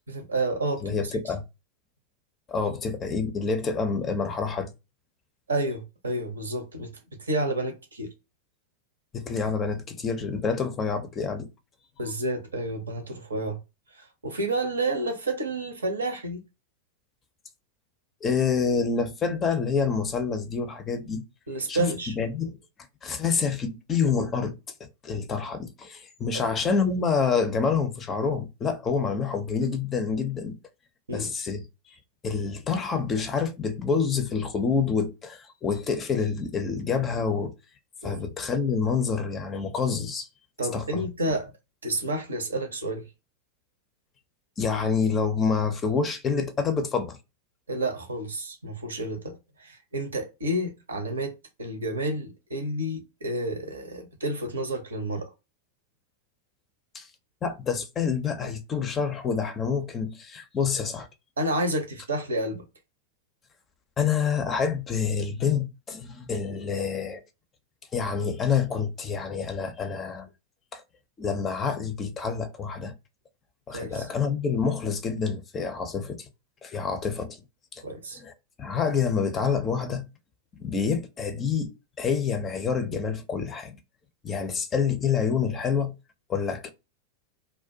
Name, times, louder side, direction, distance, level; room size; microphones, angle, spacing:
voice 1, 0.1-0.9 5.5-6.9 7.2-8.1 12.0-13.6 14.0-16.4 21.5-22.1 26.3-26.5 31.1-31.3 38.0-38.2 40.6-41.5 41.8-43.0 47.7-51.3 51.6-55.3 61.4-62.6 73.7-74.1 77.8-78.2, right 1 dB, 70° right, 0.7 m, -30 dB
voice 2, 0.8-1.4 2.5-4.7 9.1-11.5 18.2-21.2 21.7-22.6 23.0-24.6 25.0-30.6 31.1-31.6 32.2-37.5 38.0-40.3 40.7-41.1 44.6-47.2 56.9-57.1 57.4-61.1 64.0-67.2 67.9-70.3 70.7-70.8 71.2-72.9 73.7-76.3 76.6-77.4 77.7-77.8 78.2-78.3 78.6-80.0 80.6-83.7 84.2-85.9 86.3-86.7, left 5 dB, 25° left, 0.5 m, -27 dB
2.4 x 2.1 x 2.6 m
figure-of-eight pair, 90°, 0 cm